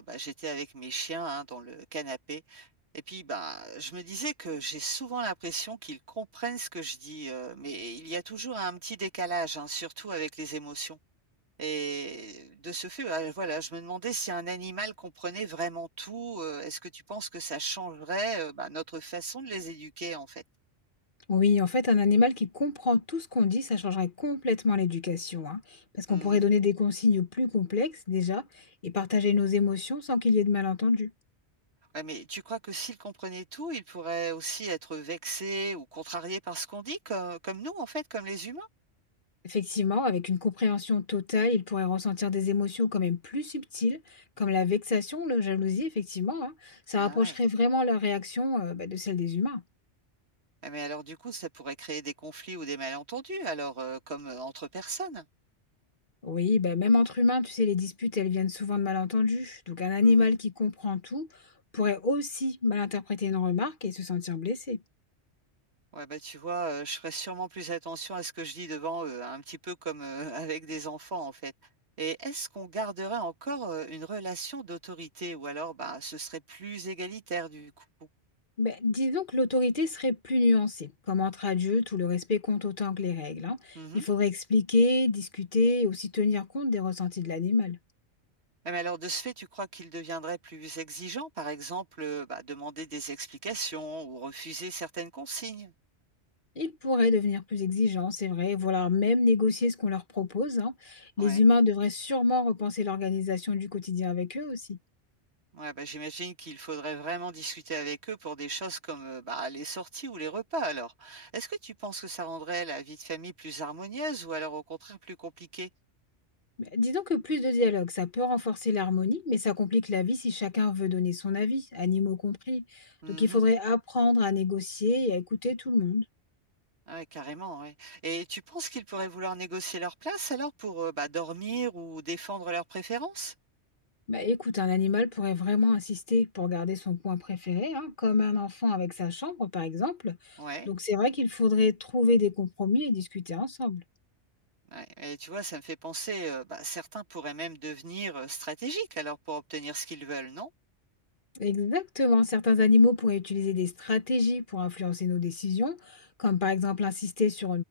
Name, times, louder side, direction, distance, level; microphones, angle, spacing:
voice 1, 0.0-2.7 2.9-11.0 11.6-20.4 26.1-26.4 31.9-38.7 47.0-47.4 50.6-55.3 60.0-60.3 65.9-71.5 72.0-77.8 83.8-84.1 88.6-95.7 101.2-101.4 105.5-115.7 123.0-123.4 126.9-133.3 140.4-140.7 144.7-150.5, right 3 dB, 65° right, 2.3 m, -36 dB
voice 2, 21.3-31.1 39.4-49.6 56.2-61.3 61.7-64.8 78.6-87.8 96.6-104.8 116.6-126.0 134.1-143.8 151.4-157.6, left 4 dB, 45° left, 1.3 m, -27 dB
omnidirectional pair, 1.2 m